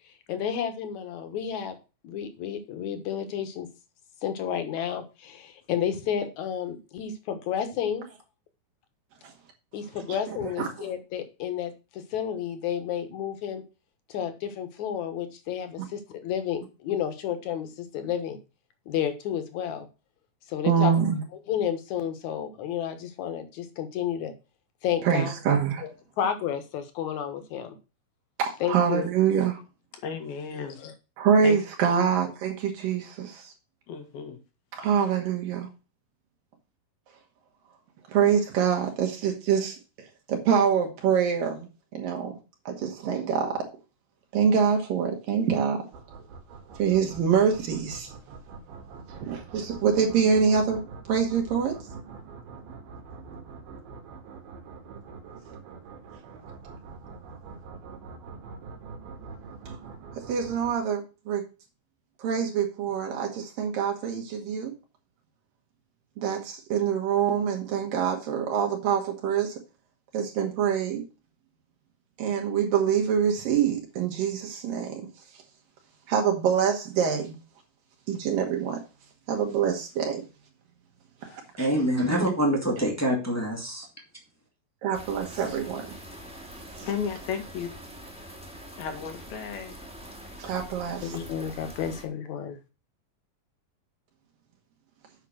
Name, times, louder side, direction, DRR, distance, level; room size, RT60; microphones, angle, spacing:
voice 1, 0.3-1.7 2.0-3.7 4.2-8.1 9.7-13.6 14.1-18.4 18.9-19.9 20.5-20.9 21.5-24.3 24.8-25.3 25.8-25.9 26.2-27.8 28.6-29.1 30.6-30.9 91.0-92.6, left 9 dB, 60° left, 8 dB, 2.3 m, -31 dB
voice 2, 20.6-21.2 25.0-25.8 28.4-29.6 31.2-33.5 34.7-35.7 38.1-39.8 40.3-41.7 41.9-42.4 42.7-43.7 44.3-45.8 46.8-48.1 49.1-50.8 51.1-51.8 60.3-61.4 62.2-64.7 66.2-69.5 70.1-71.0 72.2-75.0 76.1-77.4 78.1-78.8 79.3-80.2 81.2-81.7 84.8-85.9 86.8-86.9 90.4-91.2, right 7 dB, 70° right, 2 dB, 3.1 m, -25 dB
voice 3, 30.0-30.9 31.4-31.6 31.9-32.1 33.9-34.4 81.2-81.4 86.8-87.7 88.8-89.8, left 6 dB, 85° left, 6 dB, 3.7 m, -34 dB
sound 1, 45.9-60.7, right 4 dB, 85° right, 3.4 m, -44 dB
voice 4, 81.6-83.8, equal, 10° left, 0 dB, 0.7 m, -25 dB
sound 2, 84.9-92.0, equal, 5° right, 0.9 m, -44 dB
8.3 x 5.7 x 6.3 m, 0.31 s
omnidirectional pair, 4.2 m